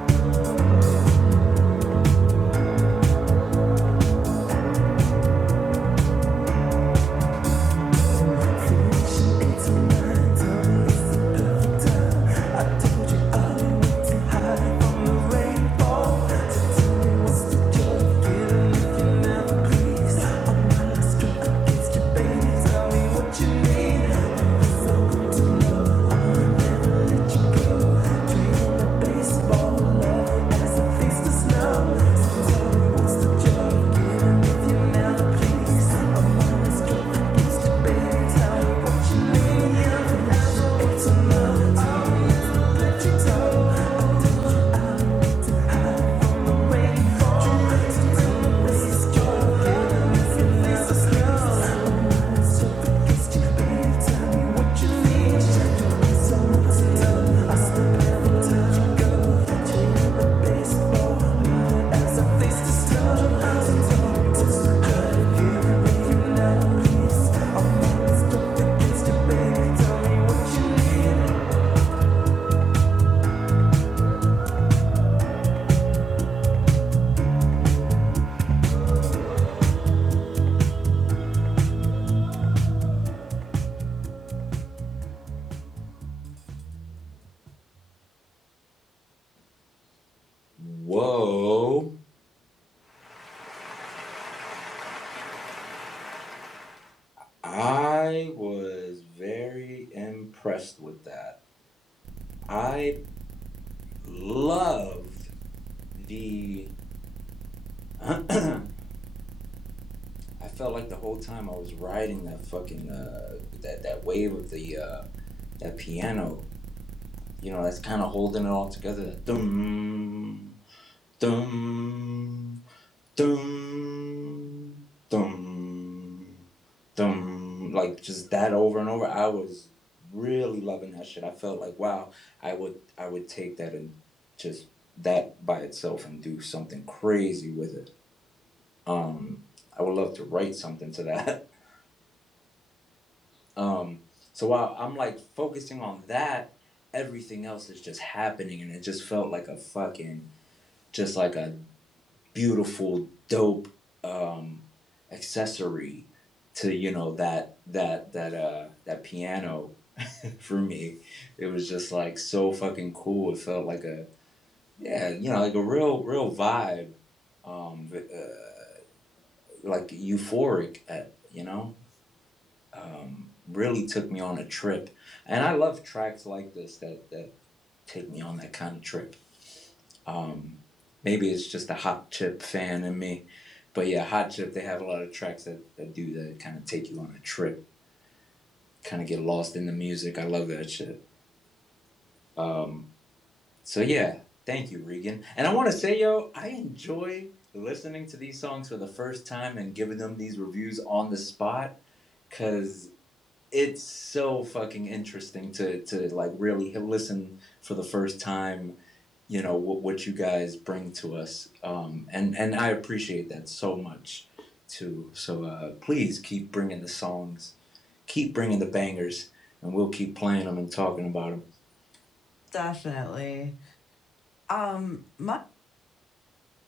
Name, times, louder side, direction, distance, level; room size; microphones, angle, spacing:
voice 1, 0.0-86.9, right 4 dB, 30° right, 0.4 m, -20 dB
voice 2, 90.6-91.9 92.9-96.9 97.4-101.3 102.5-103.0 104.0-105.3 105.9-106.7 108.0-108.7 110.4-115.0 115.6-116.4 117.4-120.9 121.2-122.9 123.2-124.8 125.1-126.4 127.0-129.7 130.0-132.7 133.0-133.9 134.4-134.6 135.0-137.9 138.9-139.4 139.8-141.4 141.7-141.8 143.6-144.0 144.3-146.4 146.9-150.3 150.9-151.7 152.3-153.6 154.0-154.6 155.1-156.0 156.5-159.7 160.0-164.1 164.8-166.9 167.4-168.8 169.5-171.0 171.3-171.7 172.7-177.3 177.9-179.1 179.4-179.7 180.1-180.5 181.0-187.5 188.8-191.0 192.4-192.8 193.7-194.2 194.5-201.7 202.3-202.9 203.5-208.7 209.3-217.5 218.1-221.4, left 1 dB, 20° left, 1.9 m, -30 dB
sound 1, 102.0-119.7, right 5 dB, 70° right, 0.9 m, -40 dB
voice 3, 222.5-223.7 224.5-225.4, left 4 dB, 50° left, 1.0 m, -32 dB
5.5 x 4.8 x 3.5 m
cardioid pair, 120°, 0 cm